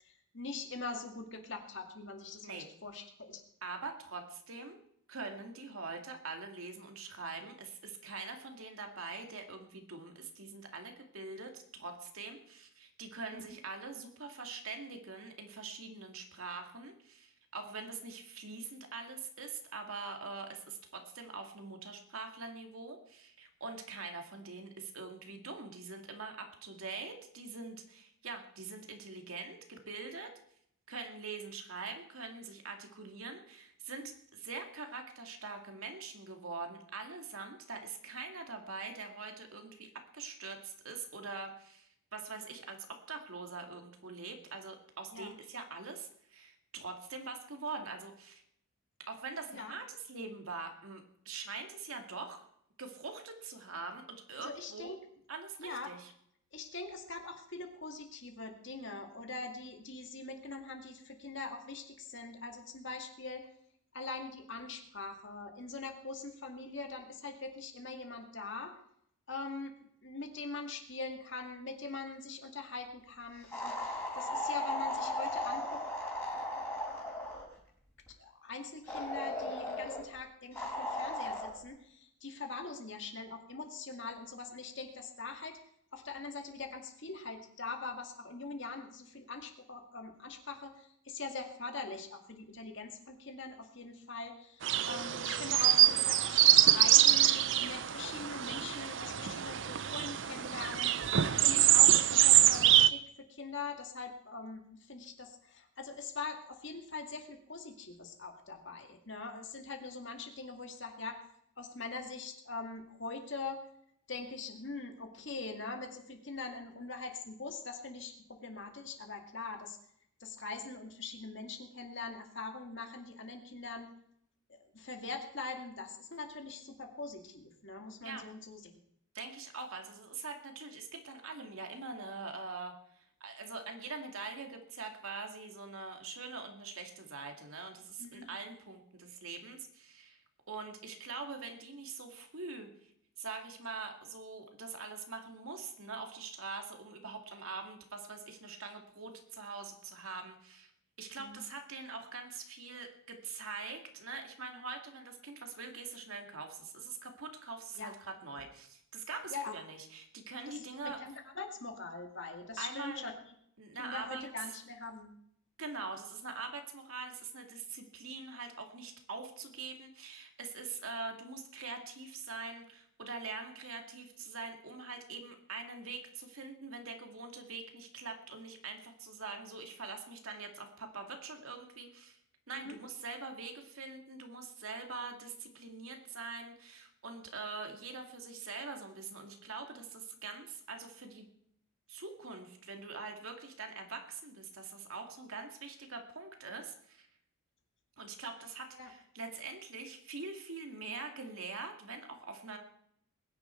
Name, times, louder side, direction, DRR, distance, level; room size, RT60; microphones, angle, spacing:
voice 1, 0.0-3.4 13.3-13.4 34.0-34.1 45.1-45.3 49.5-49.7 54.3-55.0 55.6-55.9 56.5-63.5 63.9-68.7 69.3-69.7 70.0-75.8 78.2-85.6 85.9-100.9 101.4-103.0 103.3-111.2 111.6-113.6 114.1-119.8 120.2-123.9 124.5-128.8 138.0-138.3 151.2-151.4 157.8-157.9 159.3-159.5 160.5-160.6 160.8-163.1 163.8-165.1 182.5-182.8 198.8-198.9, left 4 dB, 60° left, 4 dB, 2.3 m, -43 dB
voice 2, 3.6-4.8 5.1-30.3 30.9-48.4 49.1-52.4 52.8-55.0 55.3-56.1 128.0-128.3 129.1-140.2 140.5-142.9 143.2-150.7 151.0-161.0 162.6-163.1 163.6-164.3 165.6-182.2 182.5-191.3 191.9-197.1 198.0-202.6, right 4 dB, 90° right, 5 dB, 2.3 m, -44 dB
sound 1, 73.5-77.5 78.9-80.0 80.6-81.5, left 1 dB, 10° left, 3.8 m, -36 dB
sound 2, 94.6-102.9, right 12 dB, 60° right, 0.6 m, -25 dB
21.0 x 10.0 x 4.5 m, 0.70 s
head